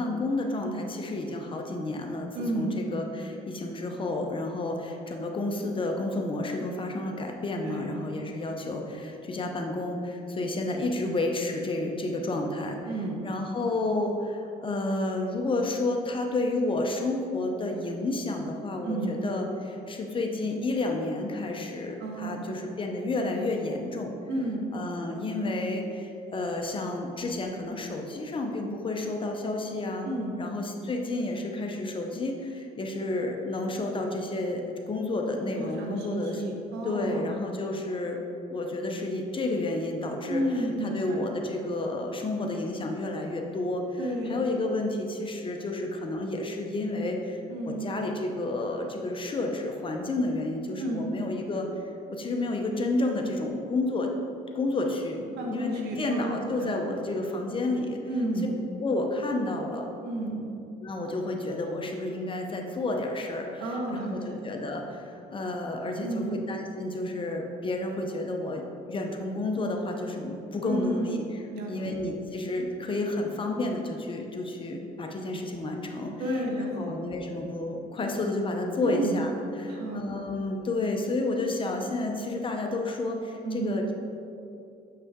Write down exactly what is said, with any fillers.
办公的状态其实已经好几年了，自从这嗯。个疫情之后，然后整个公司的工作模式都发生了改变嘛，然后也是要求居家办公，所以现在一直维持这这个状态。然嗯。后，呃，如果说它对于我生活的影响的话，我觉嗯。得是最近一两年开始，它就哦。是变得越来越严重。嗯。呃，因为，呃，像之前可能手机上并不会收到消息啊，然后嗯。最近也是开始手机也是能收到这些工作的内容，工作上的工作的信息，对，然后哦。就是我觉得是以这个原因导致它嗯。对我的这个生活的影响越来越多。还有对。一个问题，其实就是可能也是因为我家里嗯。这个这个设置环境的原因，就是我没有嗯。一个我其实没有一个真正的这种工作工作区，因为那办公区，电脑就在我的这个房间里，所以嗯。如果我看到了，嗯。那我就会觉得我是不是应该再做点儿事儿，然后就哦。觉得呃，而且就会嗯。担心就是别人会觉得我远程工作的话就是不够努力，嗯，了因为解。你其实可以很方便地就去就去把这件事情完成，对然后对。你为什么不快速地就把它做一下？嗯，好。嗯，对，所以我就想现在其实大家都说这个嗯。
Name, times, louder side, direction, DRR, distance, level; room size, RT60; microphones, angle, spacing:
voice 1, 0.0-2.3 2.5-12.8 13.2-24.1 24.7-30.1 30.4-36.4 36.8-38.2 38.5-54.1 54.5-55.2 55.5-58.0 58.8-59.9 60.8-63.8 64.0-68.6 68.9-76.3 76.8-83.9, left 2 dB, 30° left, 2 dB, 0.7 m, -31 dB
voice 2, 2.3-2.8 7.6-7.9 12.8-13.2 18.8-19.2 22.0-22.5 24.3-24.7 30.0-30.4 35.4-37.4 40.3-41.2 44.0-44.5 47.5-47.9 50.8-51.1 55.4-57.0 58.1-58.5 60.0-60.5 63.6-64.4 66.0-66.4 70.6-71.1 71.5-72.0 76.2-77.0 78.8-79.1 79.6-80.1 83.4-83.8, right 1 dB, 85° right, 0 dB, 1.3 m, -32 dB
7.7 x 5.6 x 3.6 m, 2.6 s
cardioid pair, 110°, 17 cm